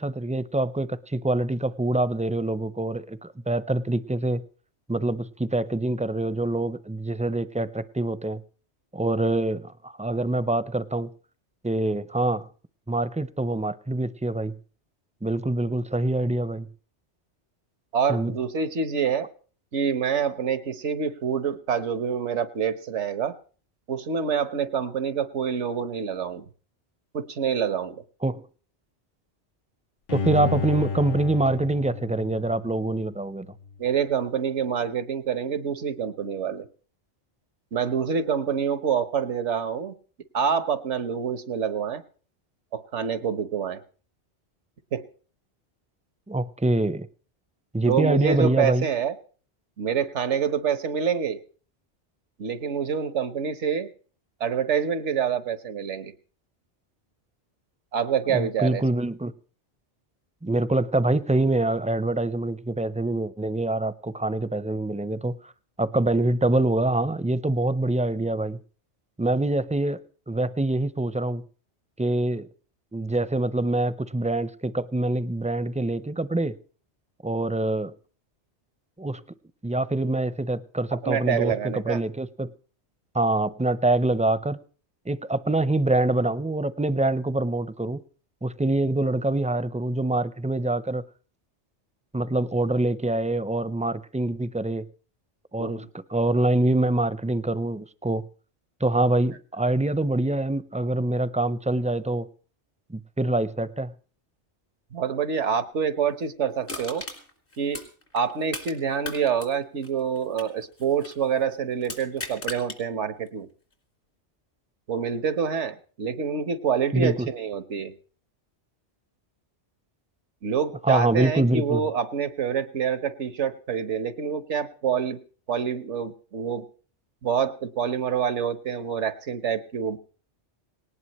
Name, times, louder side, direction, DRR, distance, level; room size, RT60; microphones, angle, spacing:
voice 1, 0.0-4.4 4.9-8.4 8.9-11.1 11.6-12.5 12.9-14.5 15.2-16.7 18.1-18.3 28.2-28.5 30.1-33.5 46.3-47.1 47.7-48.9 58.3-59.3 60.4-65.4 65.8-68.6 69.2-70.0 70.3-71.4 72.0-72.5 72.9-76.6 77.2-77.9 79.0-79.2 79.6-82.5 83.1-84.6 85.1-88.0 88.4-91.0 92.1-94.8 95.5-95.8 96.1-98.3 98.8-102.3 102.9-103.9 116.9-117.3 120.8-121.8, right 2 dB, 10° right, 14 dB, 0.4 m, -25 dB
voice 2, 17.9-19.3 19.7-23.3 23.9-26.4 27.1-28.0 33.8-36.7 37.7-39.9 40.3-42.0 42.7-43.8 44.9-45.1 47.8-49.1 49.8-51.4 52.4-53.9 54.4-56.1 57.9-58.8 80.9-82.0 95.6-95.9 104.9-107.1 107.6-107.8 108.1-113.5 114.9-117.9 120.4-125.2 125.5-126.6 127.2-130.0, right 7 dB, 85° right, 12 dB, 1.4 m, -26 dB
Bowed string instrument, 30.1-33.2 33.6-33.7, left 5 dB, 60° left, 1.0 m, -31 dB
Crushing, 106.7-108.8 109.0-111.2 111.8-112.8 113.3-113.4, left 3 dB, 80° left, 3.8 m, -37 dB
19.0 x 18.5 x 3.1 m, 0.40 s
omnidirectional pair, 1.2 m